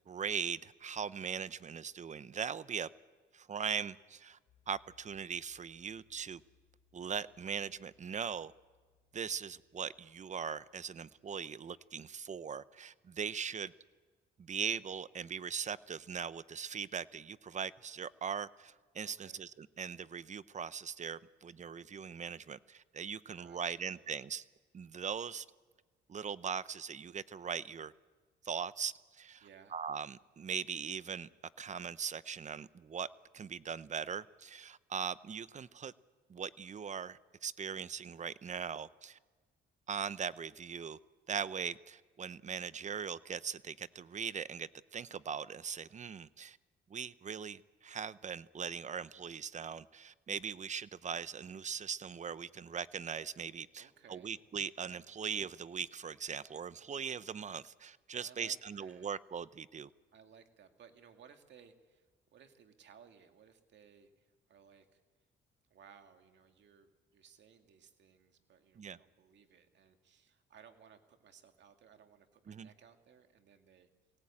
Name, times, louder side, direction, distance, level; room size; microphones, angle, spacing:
voice 1, 0.1-2.9 3.3-4.4 4.7-6.4 6.9-8.5 9.1-13.7 14.4-24.4 24.7-25.5 26.1-27.9 28.4-29.4 29.7-31.3 31.6-33.1 33.3-35.9 36.3-39.2 39.9-41.0 41.3-46.6 46.9-59.9 68.8-69.0 72.5-72.7, right 7 dB, 35° right, 0.7 m, -40 dB
Deep bell, 4.5-11.1, left 6 dB, 90° left, 3.0 m, -72 dB
voice 2, 19.0-19.5 23.3-24.1 29.4-29.8 53.8-54.4 58.2-59.1 60.1-65.0 65.7-73.9, right 7 dB, 65° right, 2.1 m, -61 dB
22.0 x 18.0 x 8.6 m
cardioid pair, 90°, 20 cm